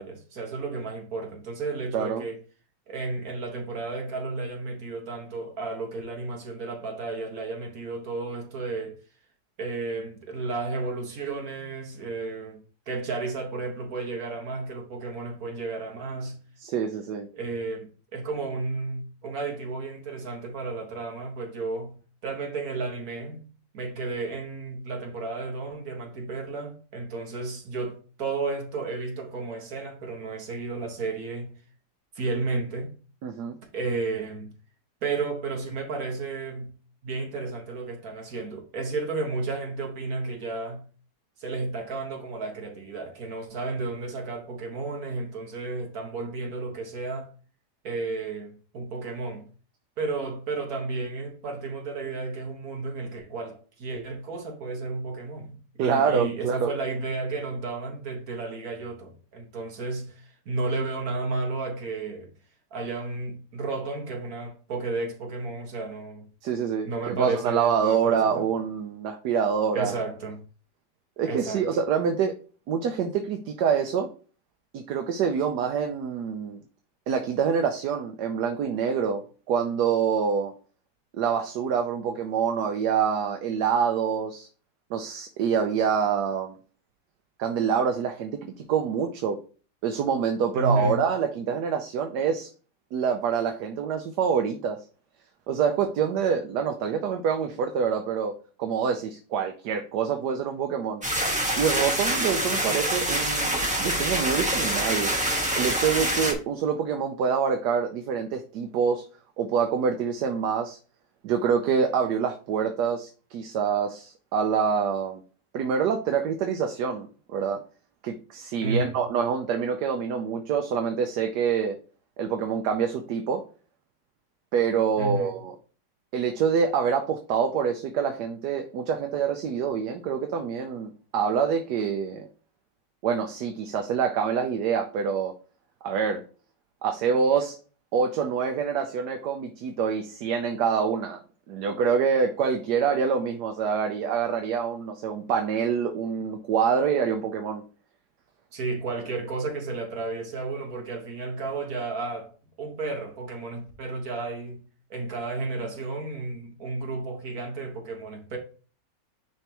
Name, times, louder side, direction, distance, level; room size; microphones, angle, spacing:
voice 1, 0.0-2.4 2.9-9.0 9.6-12.6 12.9-16.4 17.3-22.0 22.2-23.5 23.7-31.5 32.2-32.9 33.7-34.5 35.0-36.8 37.0-40.8 41.4-47.3 47.8-49.4 50.0-62.3 62.7-66.3 66.8-68.5 69.7-70.4 71.3-71.6 90.5-91.0 118.6-119.0 125.0-125.3 148.5-152.3 152.6-154.6 154.9-158.4, right 3 dB, 60° right, 1.9 m, -32 dB
voice 2, 1.9-2.2 16.6-17.3 33.2-33.6 55.8-56.7 66.4-69.9 71.2-72.3 72.7-74.1 74.7-76.6 77.1-79.2 79.5-80.5 81.1-84.5 84.9-86.6 87.4-89.4 89.8-92.5 92.9-94.8 95.5-98.3 98.6-101.0 101.6-105.1 105.5-109.0 109.4-110.8 111.2-115.2 115.5-117.6 118.0-121.8 122.2-123.4 124.5-125.6 126.1-132.3 133.0-135.3 135.8-136.2 136.8-137.6 137.9-141.2 141.5-147.6, right 7 dB, 75° right, 1.2 m, -26 dB
sound 1, 101.0-106.3, right 1 dB, 5° right, 1.2 m, -26 dB
10.0 x 3.4 x 2.9 m
omnidirectional pair, 1.8 m